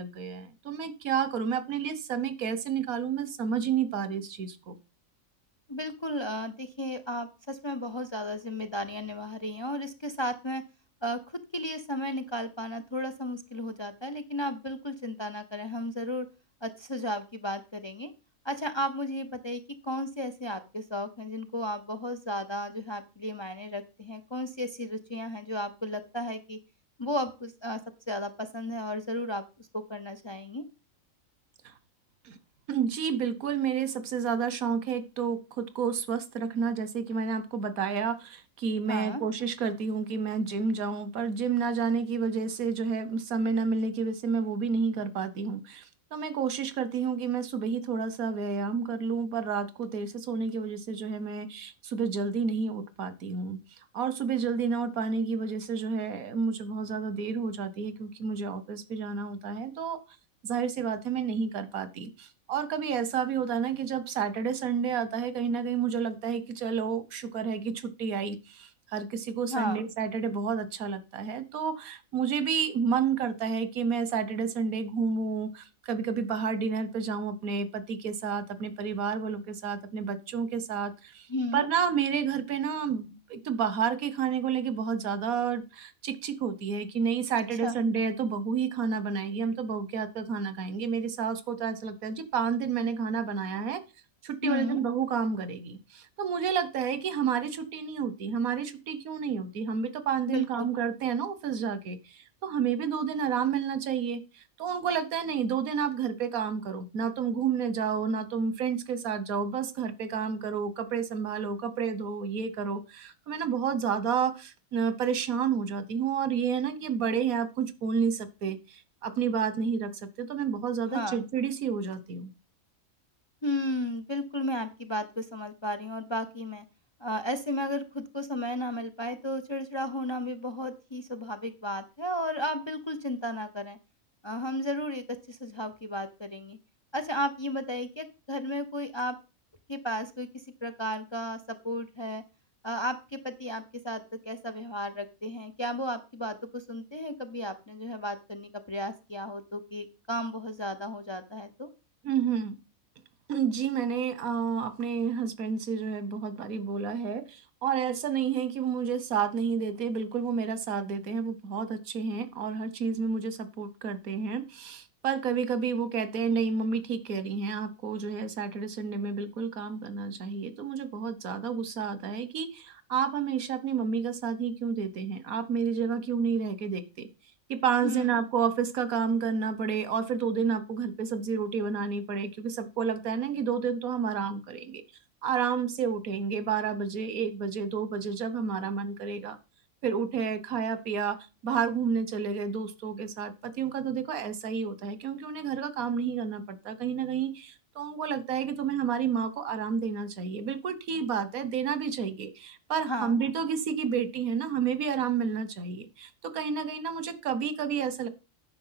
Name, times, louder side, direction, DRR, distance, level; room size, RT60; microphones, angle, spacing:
voice 1, 0.0-4.8 32.2-32.4 32.7-53.6 53.9-60.0 60.4-81.3 81.5-93.8 94.2-119.9 120.2-122.3 152.0-152.6 153.3-177.1 177.5-184.8 185.2-189.4 189.8-191.2 191.4-208.1, right 6 dB, 90° right, 14 dB, 1.4 m, -30 dB
voice 2, 5.7-10.6 11.0-16.3 16.6-18.1 18.4-26.6 27.0-27.8 28.1-30.6 38.9-39.2 69.5-69.8 81.3-81.7 87.6-87.8 94.4-94.8 100.3-100.7 120.8-121.2 123.4-126.6 127.0-133.8 134.2-136.6 136.9-139.2 139.7-140.3 140.6-142.2 142.6-151.7 177.8-178.1 202.9-203.2, left 1 dB, 30° left, 7 dB, 0.5 m, -34 dB
9.7 x 6.2 x 5.6 m, 0.30 s
omnidirectional pair, 1.4 m